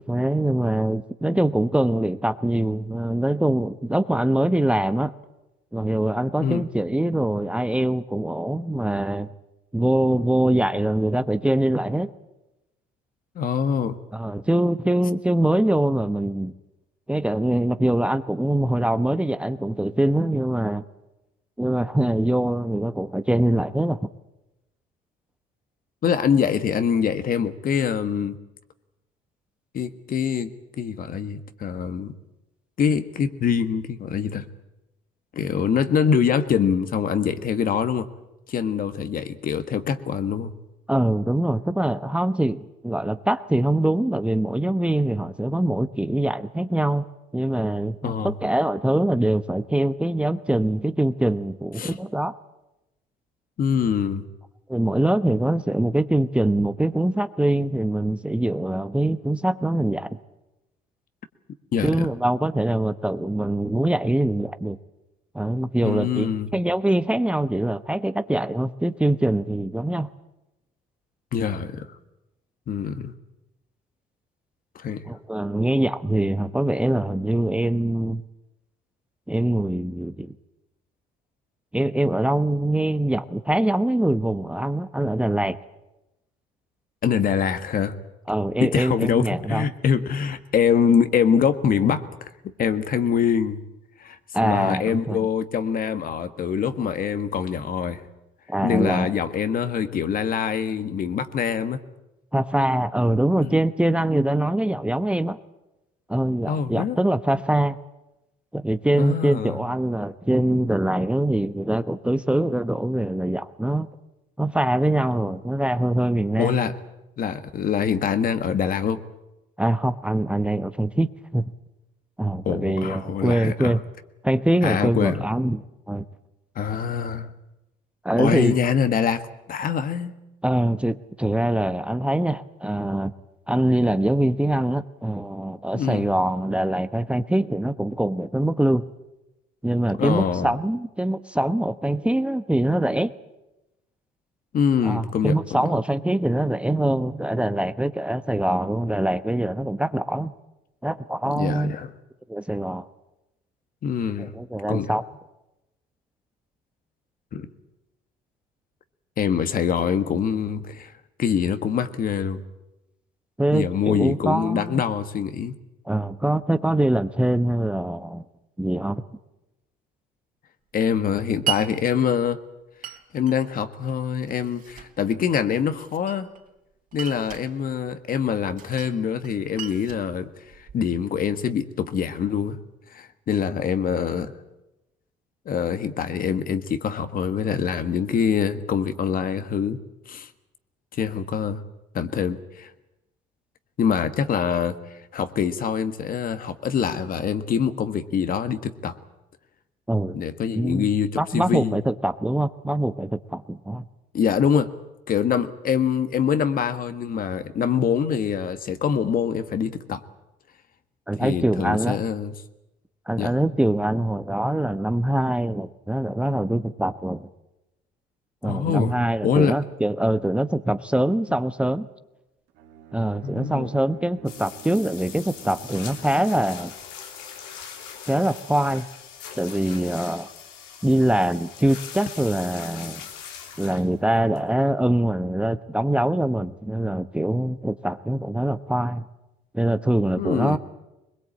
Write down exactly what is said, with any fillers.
Đấy, nhưng mà nói chung cũng cần luyện tập nhiều. À, nói chung lúc mà anh mới đi làm á, mặc dù là anh có chứng Ừ. chỉ rồi ai eo cũng ổn mà vô vô dạy là người ta phải training lại hết. Ồ. Ờ, chứ chứ chứ mới vô mà mình, cái cả mặc dù là anh cũng hồi đầu mới đi dạy anh cũng tự tin á, nhưng mà nhưng mà vô người ta cũng phải training lại hết rồi. Với lại anh dạy thì anh dạy theo một cái um, cái cái cái gì gọi là gì? Ờ, cái cái riêng, cái gọi là gì ta, kiểu nó nó đưa giáo trình xong rồi anh dạy theo cái đó đúng không, chứ anh đâu thể dạy kiểu theo cách của anh đúng không? ờ Đúng rồi, tức là không thì gọi là cách thì không đúng, tại vì mỗi giáo viên thì họ sẽ có mỗi kiểu dạy khác nhau, nhưng mà Ờ. tất cả mọi thứ là đều phải theo cái giáo trình, cái chương trình của cái lớp đó. Ừm. Thì mỗi lớp thì có sẽ một cái chương trình, một cái cuốn sách riêng, thì mình sẽ dựa vào cái cuốn sách đó mình dạy, Dạ, chứ dạ. mà đâu có thể nào mà tự mình muốn dạy cái gì mình dạy được. Ờ, mặc dù là chỉ Ừm. các giáo viên khác nhau, chỉ là khác cái cách dạy thôi, chứ chương trình thì giống nhau. Dạ, dạ. Ừm. Hay. Và nghe giọng thì có vẻ là hình như em em người em em ở đâu nghe giọng khá giống cái người vùng ở anh á, anh ở Đà Lạt. Anh ở Đà Lạt hả? ờ Thì em chắc em không em đúng. nhà ở đâu? em em em gốc miền Bắc, em Thái Nguyên, mà À, em ok. vô trong Nam ở từ lúc mà em còn nhỏ rồi, À, nên là rồi. giọng em nó hơi kiểu lai lai miền Bắc Nam á. Pha pha, ờ đúng rồi, trên trên anh người ta nói cái giọng giống em á. ờ giọng Oh giọng tức really? là pha pha. Tại vì trên trên chỗ À. anh là trên Đà Lạt đó, thì người ta cũng tứ xứ người ta đổ về là giọng nó nó pha với nhau rồi nó ra hơi hơi miền Ủa Nam. là là là hiện tại anh đang ở Đà Lạt luôn? À không, anh anh đang ở Phan Thiết. À, tại Ồ, vì à, ủa quê là quê à, Phan Thiết là quê à vợ quên. anh. À, À. ở Ủa thì thì nhà anh ở Đà Lạt đã vậy? ờ, thực, thực ra là anh thấy nha, à, anh đi làm giáo viên tiếng Anh á, ờ, ở Ừ. Sài Gòn, Đà Lạt hay Phan Thiết thì nó cũng cùng một cái mức lương, nhưng mà Ờ. cái mức sống cái mức sống ở Phan Thiết á, thì nó rẻ. Ừ, À, công cái nhận mức công sống ở nhận. Phan Thiết thì nó rẻ hơn cả Đà Lạt với cả Sài Gòn luôn. Đà Lạt bây giờ nó cũng đắt đỏ lắm, đắt đỏ Dạ, dạ. ở Sài Gòn Ừ, thì nó thời gian công nhận. sống. Ừ. Em ở Sài Gòn em cũng cái gì nó cũng mắc ghê luôn. Thế Giờ mua gì kiểu cũng có đắn đo suy nghĩ. ờ, có thế có đi làm thêm hay là gì không? Em hả? Hiện tại thì em ờ, em đang học thôi. Em tại vì cái ngành em nó khó á, nên là em ờ, em mà làm thêm nữa thì em nghĩ là điểm của em sẽ bị tụt giảm luôn á. Nên là em ờ, ờ, hiện tại thì em em chỉ có học thôi, với lại làm những cái công việc online các thứ, chứ không có làm thêm. Nhưng mà chắc là học kỳ sau em sẽ học ít lại và em kiếm một công việc gì đó đi thực tập Ừ. để có gì ghi vô trong bắt bắt buộc phải xê vê. thực tập đúng không, bắt buộc phải thực tập đúng không? Dạ đúng rồi. Kiểu năm em em mới năm ba thôi, nhưng mà năm bốn thì ờ, sẽ có một môn em phải đi thực tập, Anh thấy thì trường thường anh á, sẽ. anh Dạ. anh thấy trường anh hồi đó là năm hai là nó đã bắt đầu đi thực tập rồi. Ờ, năm Ồ, hai là ủa tụi là. nó trường ờ tụi nó thực tập sớm xong sớm. Ờ, tụi nó xong sớm cái thực tập trước, tại vì cái thực tập thì nó khá là khá là khoai. Tại vì ờ, đi làm chưa chắc là là người ta đã ưng mà người ta đóng dấu cho mình, nên là kiểu thực tập nó cũng khá là khoai, nên là thường là tụi nó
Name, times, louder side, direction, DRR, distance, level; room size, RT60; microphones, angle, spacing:
voice 1, 0.0-5.1 5.7-9.3 9.7-12.1 14.1-16.5 17.1-20.8 21.6-24.1 40.9-47.1 47.3-52.3 54.7-60.1 61.8-64.8 65.3-70.1 75.1-78.2 79.3-80.3 81.7-85.6 88.3-89.7 94.3-95.2 98.5-99.1 102.3-105.4 106.1-107.8 108.5-113.9 114.4-116.6 119.6-121.4 122.2-123.8 124.2-126.0 128.0-128.5 130.4-133.1 133.5-138.8 139.6-143.1 144.8-150.3 150.8-151.7 152.3-152.9 154.2-155.0 163.4-164.8 165.9-168.2 168.6-169.0 199.9-200.2 200.5-200.9 201.1-203.8 211.1-212.0 213.1-217.3 218.4-221.9 222.9-226.7 228.1-228.8 229.3-230.3 230.8-233.0 233.6-239.0 239.5-240.6, right 1 dB, 5° right, 12 dB, 1.0 m, -23 dB
voice 2, 13.3-14.0 26.0-28.4 29.7-32.1 32.8-34.4 35.3-38.1 38.5-40.5 48.0-48.3 51.8-51.9 53.6-54.2 61.7-62.1 65.8-66.5 71.3-71.9 72.7-73.1 74.7-75.0 87.0-87.9 88.6-92.3 92.6-93.6 94.0-98.0 98.6-101.8 103.4-103.5 106.5-107.0 109.0-109.6 116.4-116.7 117.2-119.0 122.4-123.8 124.6-125.2 126.5-127.3 128.2-129.2 129.5-130.1 135.7-136.1 140.0-140.5 144.5-145.7 151.3-151.9 153.8-154.3 154.7-154.9 157.3-157.5 159.2-160.9 161.2-162.4 163.5-165.5 170.7-172.4 173.1-176.3 176.9-180.3 180.6-182.6 182.9-184.3 185.4-189.8 190.1-190.3 190.9-191.6 191.9-192.7 193.8-194.8 195.1-198.9 200.1-201.8 204.1-204.7 205.1-210.0 211.2-212.3 213.2-213.3 218.4-219.0 219.2-219.6 223.2-223.7 240.2-240.6, left 7 dB, 55° left, 11 dB, 1.6 m, -24 dB
Glass, 171.5-171.7 172.8-173.4 174.2-175.0 175.8-176.5 176.9-177.5 178.5-179.0 179.2-180.9, right 12 dB, 50° right, 3.7 m, -34 dB
Bowed string instrument, 222.5-226.3, right 10 dB, 80° right, 1.9 m, -48 dB
sound 1, 224.3-234.7, left 8 dB, 90° left, 2.8 m, -41 dB
21.5 x 21.0 x 8.8 m, 0.95 s
supercardioid pair, 75°, 18 cm